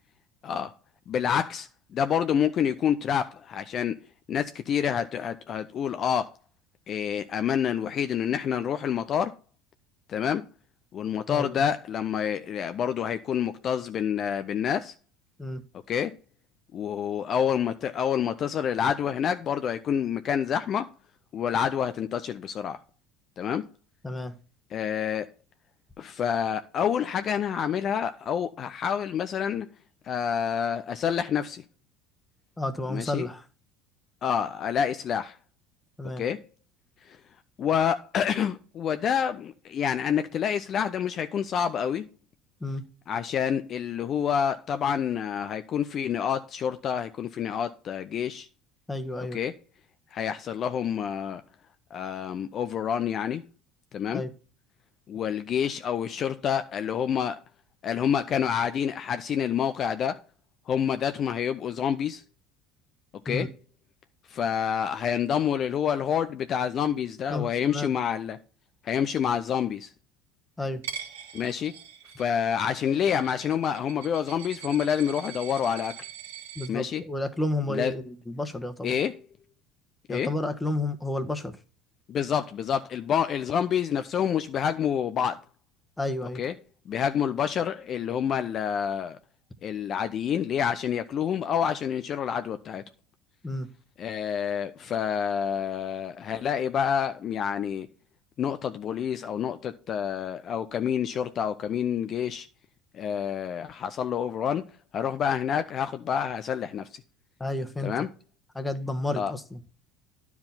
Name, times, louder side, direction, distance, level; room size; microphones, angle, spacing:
voice 1, 1.1-3.9 4.3-6.3 6.9-9.3 10.1-10.4 10.9-14.9 15.9-16.1 16.7-20.9 21.3-22.8 23.4-23.6 24.7-25.3 26.0-29.7 30.1-31.6 32.9-33.3 34.2-35.4 36.2-36.4 37.6-42.0 43.1-48.5 49.3-49.5 50.1-51.4 51.9-53.4 53.9-54.2 55.1-57.4 57.8-60.2 60.7-62.2 63.3-63.5 64.3-68.4 68.8-69.9 71.3-71.7 72.2-75.9 76.7-77.0 77.7-77.9 78.8-79.1 80.1-80.3 82.1-85.4 86.4-86.5 86.9-89.2 89.6-92.8 94.0-97.9 98.4-102.5 102.9-104.6 104.9-106.9 107.8-108.1 109.2-109.3, left 8 dB, 45° left, 0.5 m, -28 dB
voice 2, 11.3-11.6 15.4-15.6 24.0-24.3 32.6-33.4 36.0-36.2 42.6-42.8 48.9-49.4 54.1-54.3 63.3-63.5 67.3-67.9 70.6-70.8 76.6-79.0 80.1-81.6 86.0-86.4 93.4-93.7 107.4-107.9 108.5-109.6, left 2 dB, 15° left, 1.2 m, -31 dB
Coin (dropping), 70.8-76.7, right 8 dB, 80° right, 1.6 m, -42 dB
10.5 x 4.7 x 5.5 m
hypercardioid pair, 75°, 0 cm